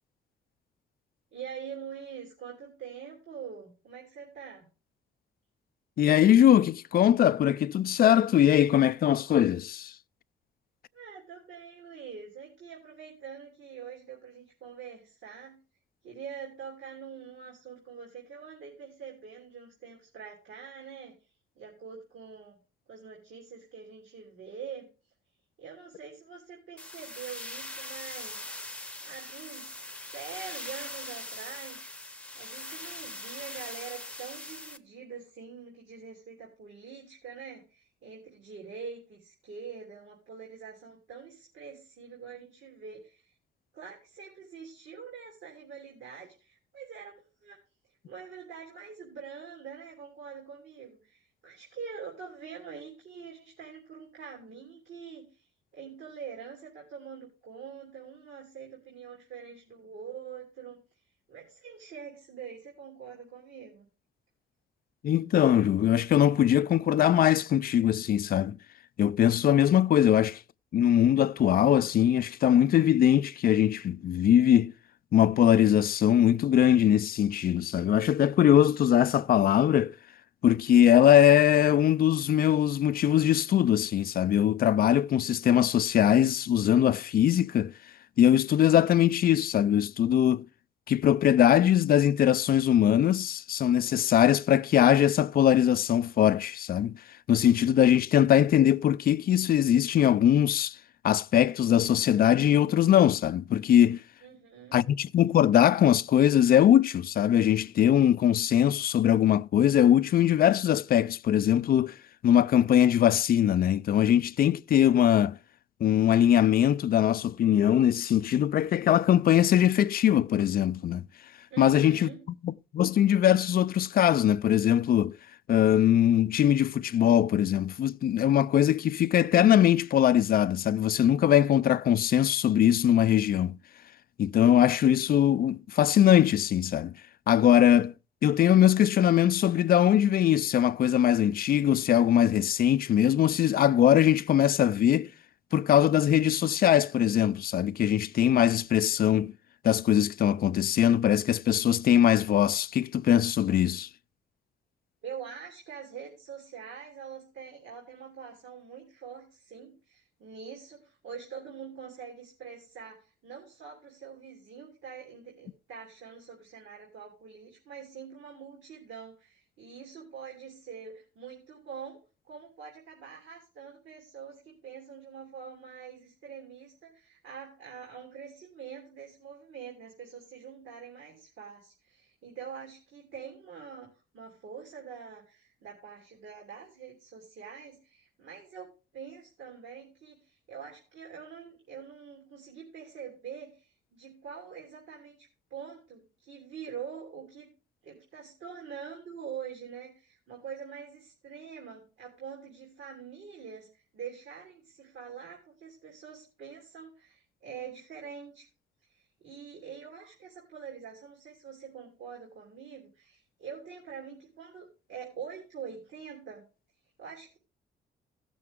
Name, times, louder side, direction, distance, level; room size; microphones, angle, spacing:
voice 1, 1.3-4.7 10.9-15.6 16.0-21.1 21.6-22.6 22.9-24.9 25.6-28.4 28.6-29.7 30.1-31.9 32.3-43.3 43.7-47.6 48.0-55.5 55.7-60.8 61.3-63.8 104.2-104.8 121.5-122.2 155.0-172.0 172.3-188.7 188.9-197.5 197.8-208.4 208.9-216.5 217.0-217.4, right 7 dB, 75° right, 3.1 m, -44 dB
voice 2, 6.0-9.9 65.0-68.6 69.0-70.4 70.7-74.7 75.1-79.9 80.4-87.7 88.2-90.5 90.9-96.9 97.3-100.8 101.0-104.0 104.7-111.9 112.2-115.4 115.8-121.0 121.6-122.1 122.4-125.2 125.5-133.6 134.2-136.9 137.3-137.9 138.2-145.1 145.5-149.3 149.6-153.9, left 10 dB, 50° left, 0.4 m, -22 dB
sound 1, 26.8-34.8, left 1 dB, 5° left, 0.8 m, -41 dB
16.0 x 6.8 x 3.6 m
cardioid pair, 90°, 20 cm